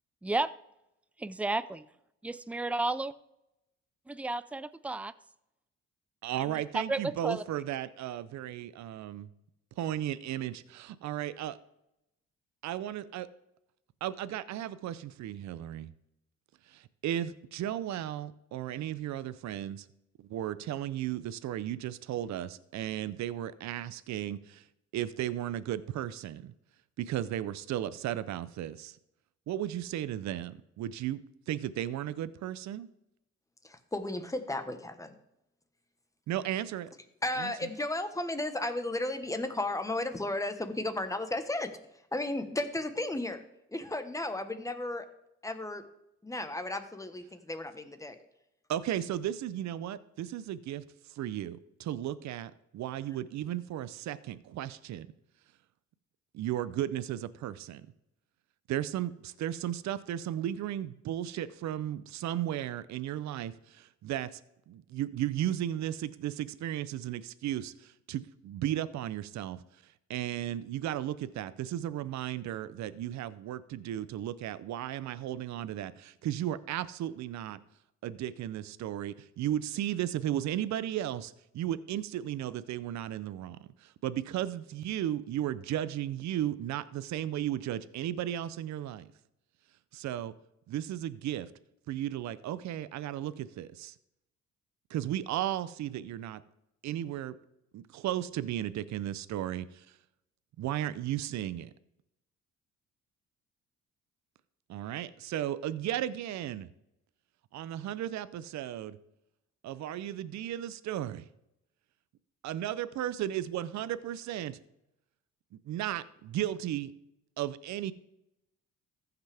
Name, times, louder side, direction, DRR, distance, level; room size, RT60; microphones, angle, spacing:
voice 1, 0.2-0.5 1.2-1.9 2.2-3.1 4.1-5.1 6.7-7.4, right 2 dB, 5° right, 15 dB, 0.4 m, -32 dB
voice 2, 6.2-9.3 9.8-11.6 12.6-13.3 14.0-15.9 16.7-19.9 20.2-24.6 24.9-26.5 27.0-29.0 29.5-31.2 31.5-32.9 36.3-36.9 37.4-37.5 48.7-55.1 56.3-57.9 58.7-64.4 64.7-69.6 70.1-77.6 78.0-89.1 89.9-90.3 90.7-91.5 91.9-93.9 94.9-96.4 96.8-97.4 97.7-99.9 100.6-101.7 104.7-106.7 107.5-109.0 109.6-111.3 112.4-114.6 115.6-116.9 117.4-117.9, right 12 dB, 65° right, 16 dB, 0.6 m, -35 dB
voice 3, 33.6-35.1 37.2-41.7 42.1-43.4 43.7-45.1 45.4-45.8 46.2-48.2, left 2 dB, 10° left, 8 dB, 1.1 m, -34 dB
15.0 x 5.9 x 3.4 m, 0.83 s
cardioid pair, 90°, 30 cm